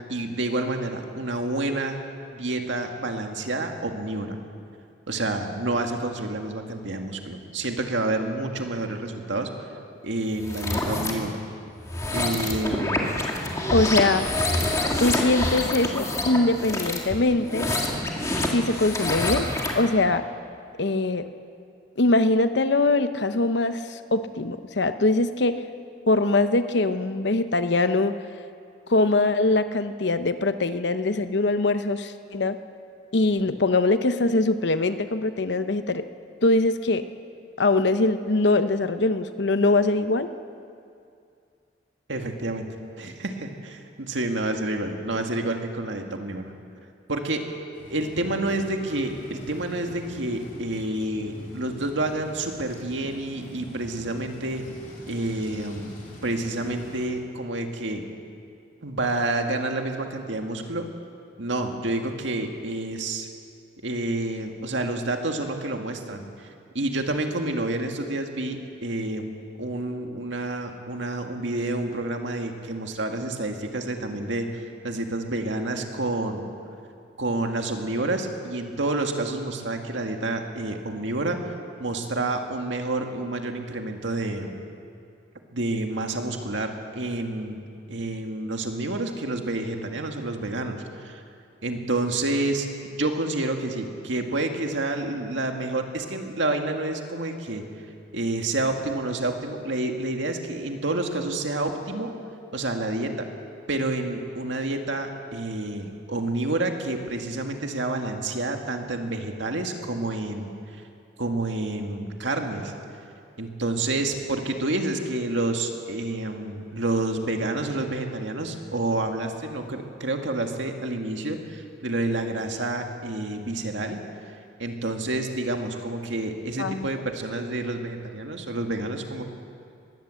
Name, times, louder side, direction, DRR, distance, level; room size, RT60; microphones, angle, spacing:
voice 1, 0.1-2.0 2.3-4.4 5.1-9.7 10.0-11.4 12.1-13.2 42.1-42.7 43.0-46.4 47.1-47.4 47.9-54.6 55.1-55.9 56.2-58.1 58.8-60.9 61.4-63.3 63.8-66.5 66.7-69.3 69.6-76.5 77.2-81.4 81.8-84.6 85.5-87.6 87.9-91.2 91.6-97.6 98.1-102.1 102.5-103.3 103.7-110.8 111.2-112.7 113.4-124.0 124.6-129.2, right 2 dB, 85° right, 4 dB, 2.0 m, -29 dB
sound 1, 10.4-11.1 11.8-19.9, left 1 dB, 15° left, 2.0 m, -27 dB
voice 2, 13.7-14.3 15.0-17.7 18.5-20.2 20.8-21.3 22.0-25.6 26.1-28.1 28.9-32.6 33.1-36.0 36.4-37.1 37.6-40.3 126.6-127.0, left 2 dB, 70° left, 10 dB, 0.8 m, -22 dB
sound 2, 47.7-57.1, equal, 45° left, 4.2 m, -44 dB
21.0 x 16.5 x 7.7 m, 2.4 s
head